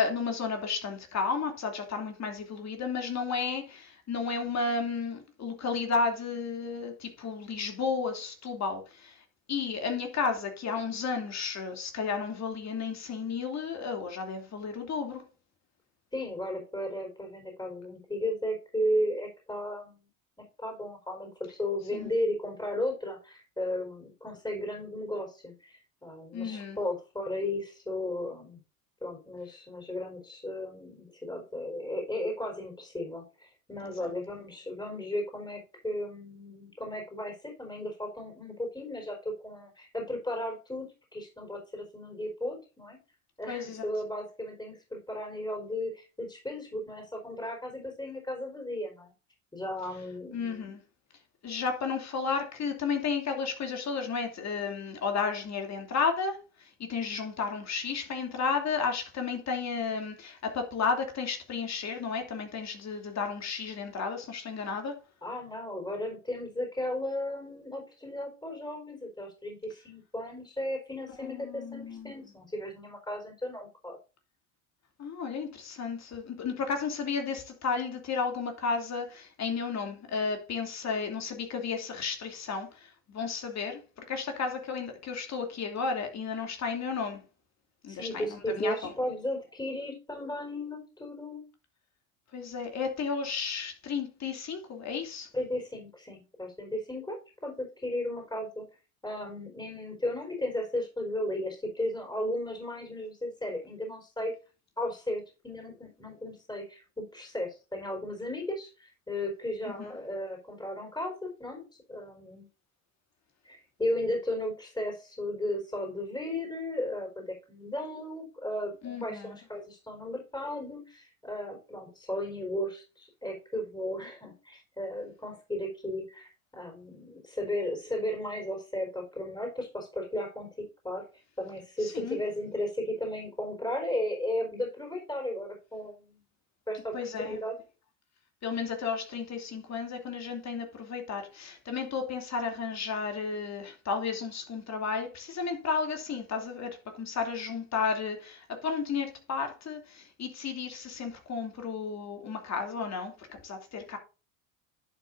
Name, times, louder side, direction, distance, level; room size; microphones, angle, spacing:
voice 1, 0.0-15.2 21.9-22.1 26.3-26.8 33.8-34.1 43.5-43.8 50.3-50.8 51.4-65.0 71.2-72.1 75.0-87.2 87.8-88.9 92.3-95.3 109.7-109.9 118.8-119.4 131.8-132.2 136.9-137.4 138.4-154.0, left 5 dB, 40° left, 2.9 m, -33 dB
voice 2, 16.1-20.1 20.6-28.6 29.0-40.9 41.1-43.0 43.4-49.1 49.5-50.6 65.2-74.0 87.9-91.4 95.3-98.7 99.0-104.3 104.8-111.6 111.9-112.5 113.4-118.7 119.0-131.0 131.4-136.2 136.7-137.5, left 1 dB, 10° left, 4.5 m, -35 dB
11.0 x 7.4 x 2.6 m
hypercardioid pair, 80°, 40 cm